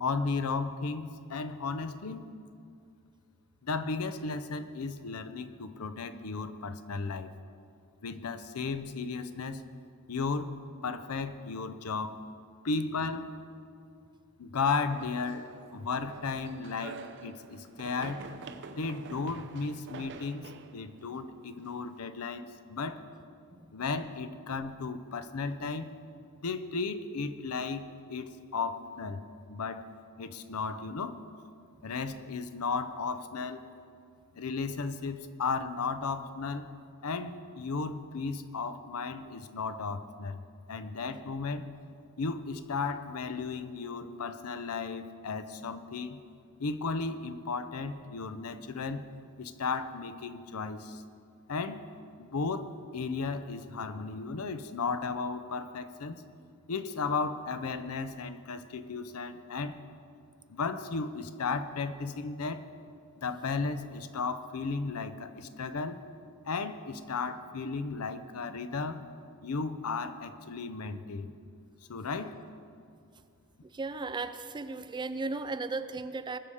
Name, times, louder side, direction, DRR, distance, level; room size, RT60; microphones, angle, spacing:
voice 1, 0.0-2.3 3.6-7.3 8.0-9.6 10.1-10.6 10.8-12.2 12.6-13.3 14.4-18.2 18.7-23.0 23.7-25.9 26.4-29.2 29.5-29.8 30.2-31.2 31.8-33.7 34.4-36.7 37.0-40.4 40.7-41.6 42.2-46.2 46.6-49.0 49.4-51.0 51.5-51.8 52.2-56.2 56.7-59.8 60.5-62.7 63.2-66.0 66.4-69.0 69.4-71.3 71.9-72.4, left 4 dB, 80° left, 11 dB, 0.7 m, -35 dB
sound 1, 14.9-22.0, right 4 dB, 55° right, 0.6 m, -47 dB
voice 2, 73.7-76.4, right 3 dB, 20° right, 11 dB, 0.4 m, -35 dB
20.0 x 6.9 x 4.9 m, 2.3 s
head